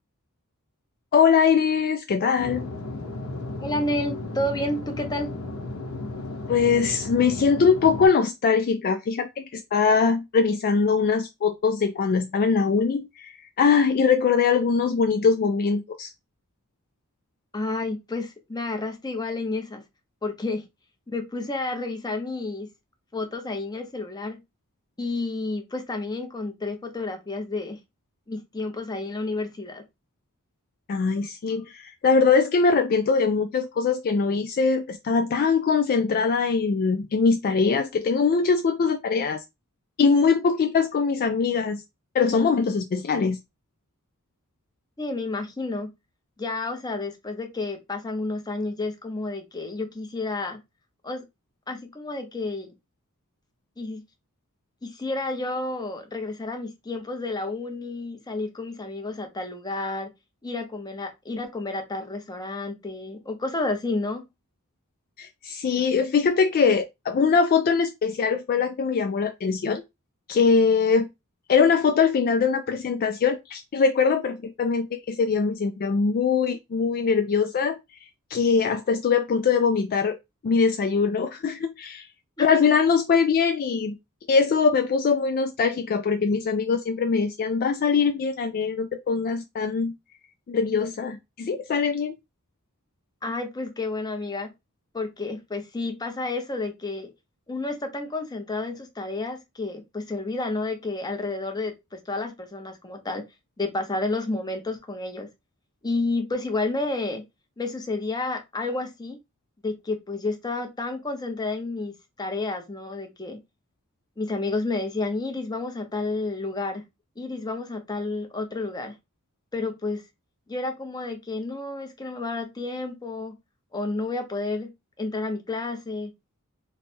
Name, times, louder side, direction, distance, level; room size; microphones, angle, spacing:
voice 1, 1.1-2.7 6.5-16.1 30.9-39.4 40.0-41.8 42.1-43.4 65.2-69.8 70.3-71.1 71.5-77.8 78.3-80.2 80.4-82.1 82.4-84.0 84.3-89.9 90.5-92.1, left 5 dB, 45° left, 0.3 m, -22 dB
sound 1, 2.4-8.1, left 2 dB, 80° left, 0.8 m, -34 dB
voice 2, 3.6-5.3 17.5-19.8 20.2-20.6 21.1-22.7 23.1-24.4 25.0-27.8 28.3-29.8 45.0-45.9 46.4-50.6 51.0-51.2 51.7-52.7 53.8-54.0 54.8-60.1 60.4-64.2 82.4-82.5 93.2-94.5 94.9-97.1 97.5-103.2 103.6-105.3 105.8-107.2 107.6-109.2 109.6-111.9 112.2-113.4 114.2-116.8 117.2-118.9 119.5-120.0 120.5-123.3 123.7-124.7 125.0-126.1, left 2 dB, 20° left, 0.7 m, -30 dB
3.2 x 2.2 x 4.2 m
head